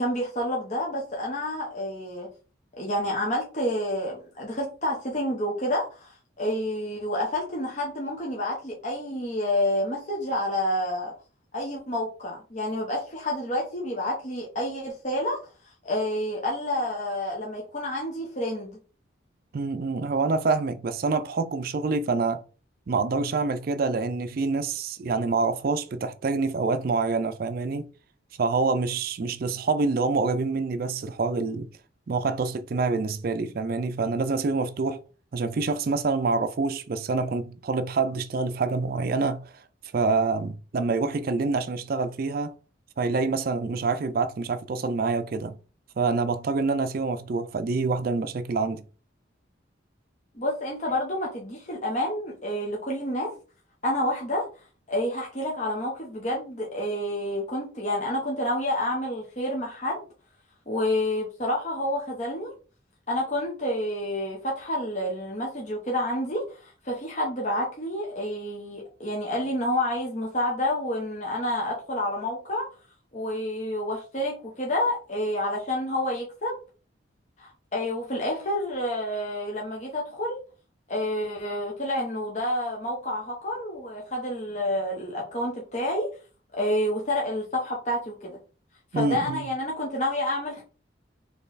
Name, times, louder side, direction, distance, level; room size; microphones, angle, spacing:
voice 1, 0.0-2.3 2.8-6.1 6.4-11.1 11.5-15.4 15.8-18.8 50.3-53.3 53.8-54.5 54.9-60.0 60.7-62.5 63.1-72.7 73.1-76.6 77.4-80.4 80.9-86.1 86.5-88.4 88.9-90.6, left 1 dB, 35° left, 1.0 m, -29 dB
voice 2, 19.5-22.4 22.9-27.9 28.4-31.7 32.1-35.0 35.3-39.6 39.9-42.6 43.0-45.6 46.0-48.8 88.9-89.5, right 4 dB, 50° right, 0.4 m, -26 dB
4.1 x 3.2 x 4.0 m
head